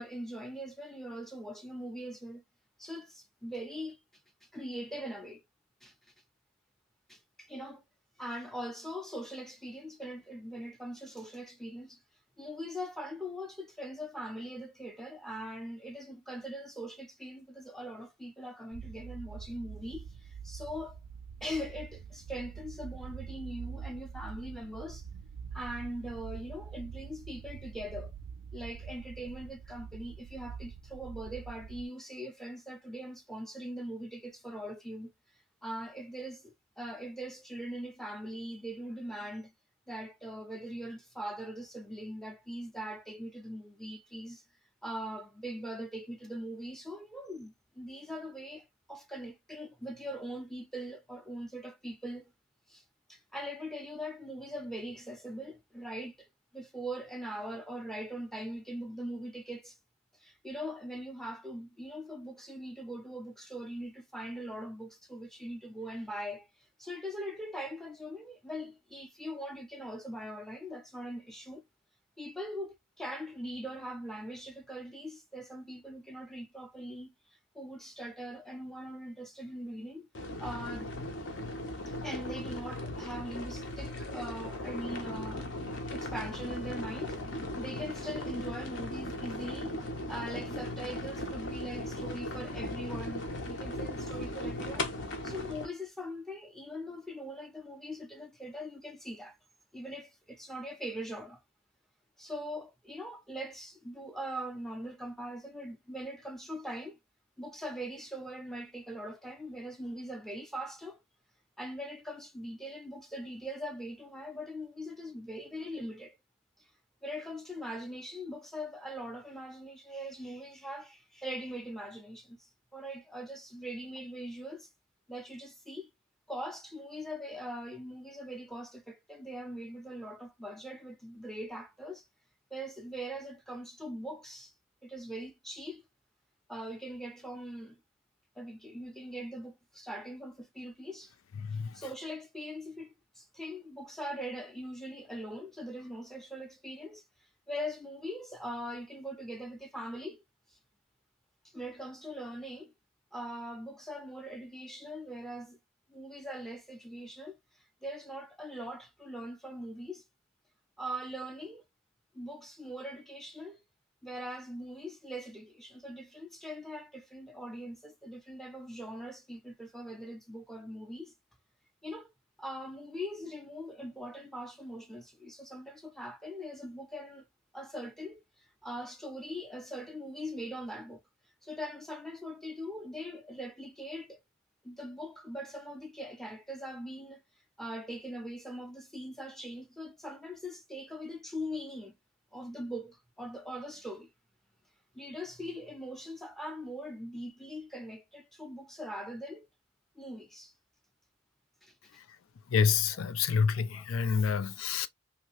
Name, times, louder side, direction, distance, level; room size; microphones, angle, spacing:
voice 1, 0.0-2.4 2.8-4.0 4.4-5.4 5.8-5.9 7.1-7.8 8.2-12.0 12.4-21.0 21.4-25.1 25.5-28.1 28.5-35.1 35.6-39.5 39.9-44.5 44.8-52.3 52.7-52.8 53.1-56.3 56.5-59.8 60.2-66.5 66.8-71.6 72.2-80.1 80.4-80.9 81.9-85.5 85.9-87.2 87.6-89.8 90.1-94.9 95.2-99.4 99.7-101.4 102.2-107.0 107.4-111.0 111.6-116.2 116.6-116.7 117.0-124.7 125.1-125.9 126.3-132.1 132.5-134.5 134.8-135.9 136.5-137.8 138.4-141.1 141.7-147.0 147.5-150.2 150.5-150.6 151.4-152.7 153.1-155.6 155.9-157.4 157.8-160.0 160.8-161.6 162.1-163.6 164.0-171.1 171.8-172.1 172.4-177.2 177.5-181.0 181.4-184.2 184.6-187.2 187.6-192.0 192.3-194.1 194.9-199.5 199.9-200.5 201.6-202.0 202.9-203.0 203.7-203.8, equal, ahead, 0.6 m, -41 dB
Energy shield, 18.7-31.9, right 6 dB, 85° right, 0.3 m, -45 dB
sound 1, 80.1-95.7, left 1 dB, 60° left, 0.8 m, -38 dB
voice 2, 202.5-204.9, left 6 dB, 80° left, 0.4 m, -28 dB
2.8 x 2.7 x 2.9 m
head